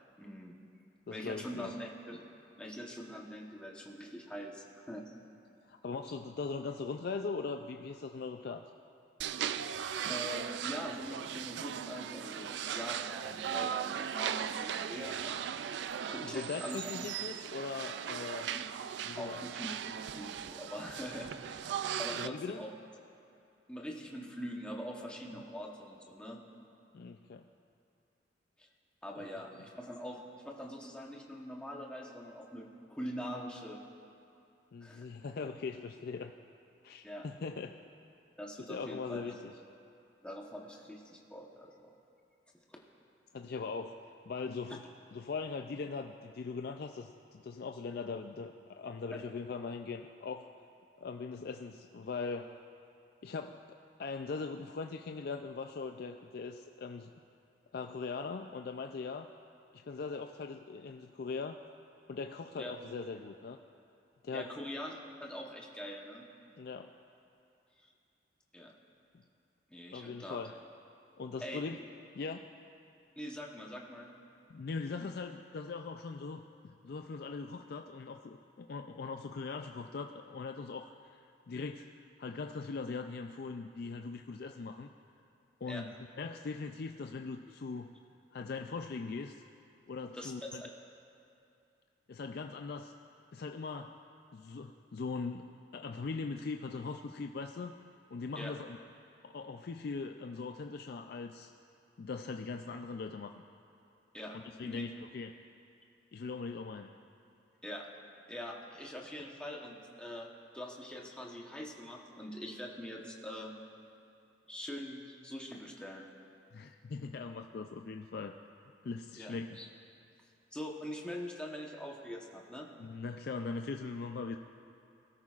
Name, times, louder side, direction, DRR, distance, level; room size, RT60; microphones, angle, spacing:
voice 1, 0.2-0.6 1.1-2.2 2.6-5.1 10.1-15.4 16.1-17.0 18.5-18.6 19.1-21.7 22.0-22.7 23.7-26.4 28.6-28.7 29.0-33.8 34.8-35.1 37.0-37.3 38.4-39.4 40.2-41.9 42.7-42.8 44.7-44.8 49.1-49.2 62.6-62.7 64.3-64.9 65.2-66.3 68.5-68.7 69.7-70.4 71.4-71.6 73.2-74.1 85.7-85.8 90.1-90.3 90.6-90.7 98.3-98.5 104.1-104.8 107.6-107.9 108.3-110.3 110.5-113.5 114.5-116.1 119.2-119.7 120.5-122.7, equal, 5° left, -1 dB, 1.0 m, -43 dB
voice 2, 1.1-1.7 5.7-8.6 16.2-18.5 19.0-19.5 22.1-22.6 26.9-27.4 34.7-36.3 36.8-37.8 38.7-39.5 43.3-44.0 44.3-44.8 45.1-50.5 51.0-52.6 53.2-53.6 54.0-57.1 57.7-59.3 59.7-61.6 62.1-63.6 64.2-64.5 66.6-66.9 69.9-70.6 71.2-71.8 72.2-72.5 74.5-76.4 76.8-81.9 82.2-84.9 85.6-85.9 86.2-87.9 88.3-89.4 89.9-90.6 92.1-92.9 93.3-93.9 94.3-97.8 98.1-98.8 99.2-101.5 102.0-103.3 104.3-105.3 106.1-106.9 116.5-118.4 118.8-119.5 122.8-124.4, left 4 dB, 55° left, 5 dB, 0.4 m, -40 dB
washington americanhistory oldgloryin, 9.2-22.3, right 8 dB, 65° right, 0.3 m, -38 dB
20.5 x 13.5 x 2.4 m, 2.6 s
head